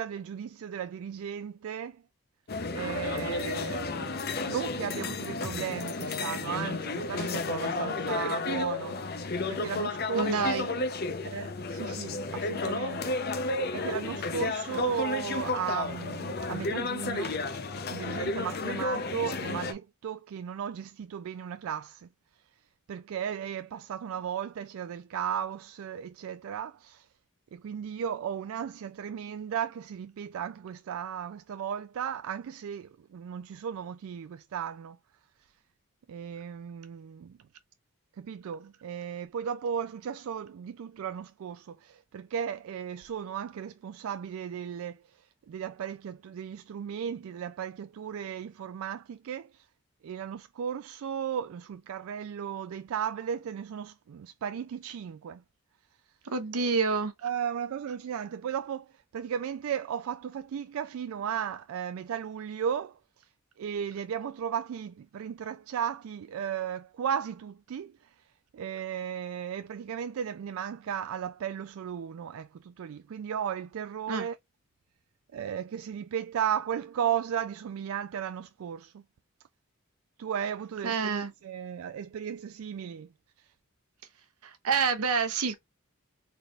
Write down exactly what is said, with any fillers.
del giudizio della dirigente, eh, non che abbia avuto dei problemi quest'anno, anzi vedo troppo la cavolo con le C. Ha detto no? Che sia non con le C un portale, di una manzaniglia. Mi ha detto che non ho gestito bene una classe, perché lei è passata una volta e c'era del caos, eccetera. E quindi io ho un'ansia tremenda che si ripeta anche questa, questa volta, anche se non ci sono motivi quest'anno. Ehm, capito? E poi dopo è successo di tutto l'anno scorso, perché eh, sono anche responsabile del, delle apparecchiature, degli strumenti, delle apparecchiature informatiche, e l'anno scorso sul carrello dei tablet ne sono spariti cinque. Oddio, Eh, una cosa allucinante. Poi dopo praticamente ho fatto fatica fino a eh, metà luglio e li abbiamo trovati rintracciati eh, quasi tutti, eh, e praticamente ne, ne manca all'appello solo uno, ecco, tutto lì. Quindi ho il ah, terrore eh, che si ripeta qualcosa di somigliante all'anno scorso. Tu hai avuto delle eh. esperienze, esperienze simili? Eh, beh, sì,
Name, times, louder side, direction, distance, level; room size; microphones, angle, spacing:
voice 1, 0.0-2.0 2.7-4.2 4.5-9.0 9.5-10.9 11.2-13.2 13.7-17.4 17.9-22.1 22.9-27.1 27.5-35.0 36.1-37.4 38.2-49.7 50.0-55.4 57.2-63.3 63.6-68.3 68.5-74.4 75.3-79.0 80.2-83.1 83.4-83.5, right 8 dB, 70° right, 0.3 m, -35 dB
sound 1, 2.5-19.7, left 3 dB, 45° left, 0.6 m, -32 dB
voice 2, 10.1-10.7 56.2-57.1 74.1-74.3 80.8-81.3 84.4-85.6, right 5 dB, 90° right, 0.7 m, -28 dB
4.1 x 3.3 x 2.3 m
head